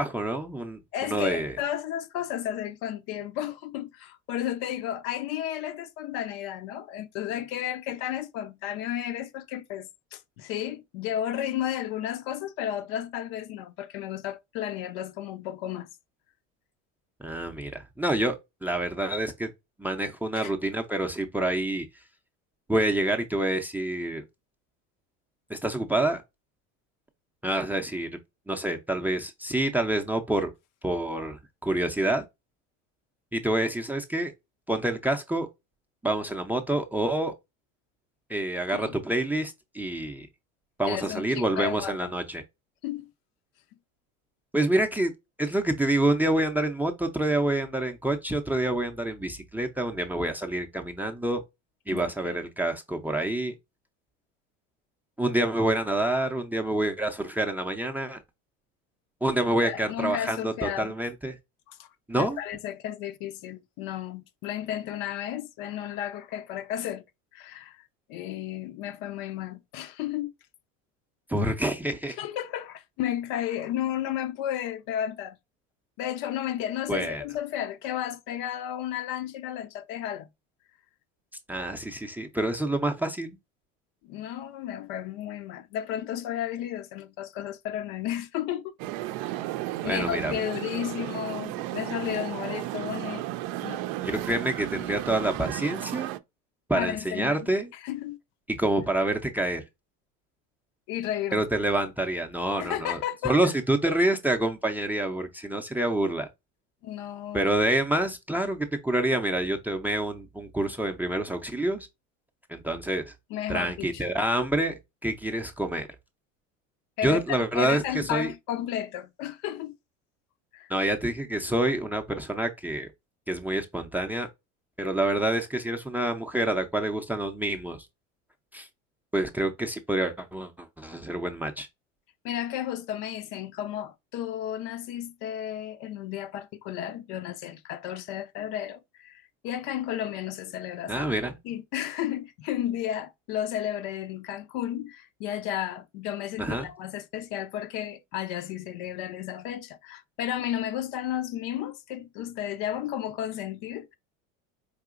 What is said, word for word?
trabajo, ¿no? Un, es uno que de... todas esas cosas se hacen con tiempo. Por eso te digo, hay niveles de espontaneidad, ¿no? Entonces hay que ver qué tan espontáneo eres, porque pues, sí, llevo ritmo de algunas cosas, pero otras tal vez no, porque me gusta planearlas como un poco más. Ah, mira. No, yo la verdad es que manejo una rutina, pero sí por ahí voy a llegar y te voy a decir, ¿estás ocupada? Me vas a decir, no sé, tal vez sí, tal vez no, por, por curiosidad. Y te voy a decir, ¿sabes qué? Ponte el casco, vamos en la moto o eh, agarra tu playlist y vamos a Eres un salir, chico de volvemos en la moto. noche. Pues mira que es lo que te digo, un día voy a andar en moto, otro día voy a andar en coche, otro día voy a andar en bicicleta, un día me voy a salir caminando y vas a ver el casco por ahí. Un día me voy a ir a nadar, un día me voy a ir a surfear en la mañana, un día me voy a quedar Nunca he trabajando surfeado. totalmente. Me ¿No? parece que es difícil. No, lo intenté una vez en un lago que hay por acá cerca y me fue muy mal. ¿Por qué? Me caí, no, no me pude levantar. De hecho, no me entiendo, no sé si es Bueno, surfear, que vas pegado a una lancha y la lancha te jala. ah, sí, sí, sí, pero eso es lo más fácil. No, me fue muy mal. De pronto soy habilidosa en otras cosas, pero no en eso. Me Bueno, mira, golpeé durísimo, me salieron moretones yo créeme que tendría toda la paciencia para para enseñar enseñarte y como para verte caer, y pero reírme. te levantaría. No, no, no. Solo si tú te ríes te acompañaría, porque si no sería burla. Pero No, de ahí en más, claro que te curaría. Mira, yo tomé un, un curso en primeros auxilios, entonces, mejor tranqui, te dicho. da hambre, ¿qué quieres comer? Yo Eres la el, verdad eres es que el pack soy, completo. no, ya te dije que soy una persona que, que es muy espontánea, pero la verdad es que si eres una mujer a la cual le gustan los mimos, pues creo que sí podríamos hacer buen match. Mira que justo me dicen, como tú naciste en un día particular, yo nací el catorce de febrero y acá en Colombia no se celebra Ah, así. mira, Y un día lo celebré en Cancún y allá yo me sentí la ajá, más especial porque allá sí celebran esa fecha. Pero a mí no me gustan los mimos que ustedes llaman como consentidos.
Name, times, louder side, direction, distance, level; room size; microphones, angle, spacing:
voice 1, 0.0-1.5 17.2-18.4 18.6-19.5 19.8-21.9 22.7-24.2 25.5-26.2 27.4-28.1 28.5-30.5 30.8-32.2 33.3-34.3 34.7-35.5 36.0-37.3 38.3-40.3 40.8-42.4 44.5-45.1 45.4-51.4 51.9-53.5 55.2-58.2 59.2-61.4 62.1-62.4 71.3-72.2 76.9-77.2 81.5-83.4 89.8-90.3 94.0-96.1 96.7-97.7 98.5-99.6 101.3-103.0 103.2-106.3 107.3-111.9 112.5-113.1 113.5-114.7 115.0-115.9 117.0-118.3 120.7-122.9 123.3-124.3 124.8-127.8 128.5-128.7 129.1-131.7 140.9-141.3 146.4-146.7, right 1 dB, 5° right, 0.5 m, -27 dB
voice 2, 0.9-15.9 20.3-20.5 38.7-38.9 40.8-42.1 42.8-43.1 51.9-52.4 59.6-60.9 61.7-61.9 62.2-67.0 67.3-67.8 68.1-70.3 72.2-75.4 76.0-80.3 84.0-88.8 89.2-89.3 89.8-93.3 93.6-93.8 96.7-98.2 100.9-101.4 102.6-103.5 106.8-107.5 113.3-114.0 117.0-119.7 120.5-120.7 132.2-141.1 141.4-153.9, left 11 dB, 60° left, 0.7 m, -33 dB
sound 1, 88.8-96.2, right 15 dB, 55° right, 0.5 m, -34 dB
4.8 x 2.7 x 2.4 m
hypercardioid pair, 95°, 39 cm